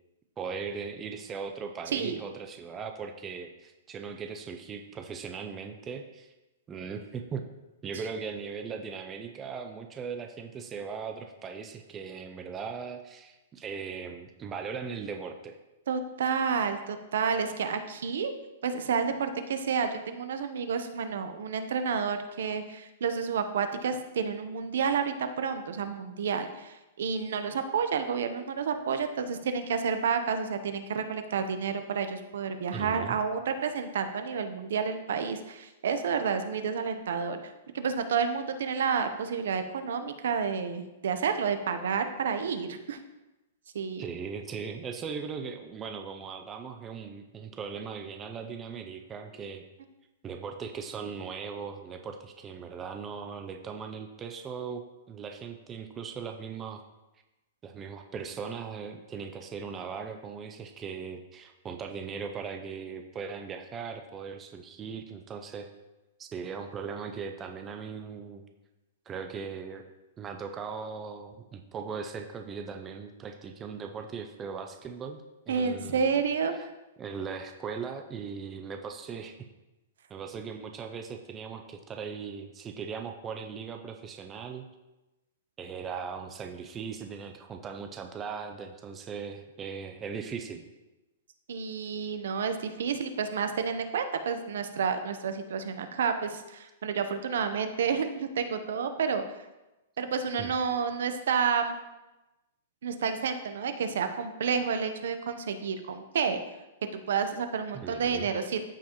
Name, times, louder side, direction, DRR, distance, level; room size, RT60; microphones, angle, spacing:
voice 1, 0.4-6.3 6.7-7.4 7.8-15.6 32.7-33.2 44.0-49.7 50.2-54.8 55.1-56.8 57.6-65.7 66.2-68.4 69.1-69.8 70.2-75.2 75.5-76.2 77.0-79.4 80.1-84.7 85.6-90.6 100.4-100.6 107.7-108.3, right 6 dB, 15° right, 5 dB, 0.5 m, -39 dB
voice 2, 15.9-18.3 18.6-37.4 37.7-43.0 43.7-44.0 75.5-76.7 91.5-99.2 100.0-101.8 102.8-106.4 106.9-108.6, right 6 dB, 70° right, 8 dB, 0.8 m, -30 dB
13.5 x 4.9 x 3.0 m, 1.0 s
hypercardioid pair, 165°, 0 cm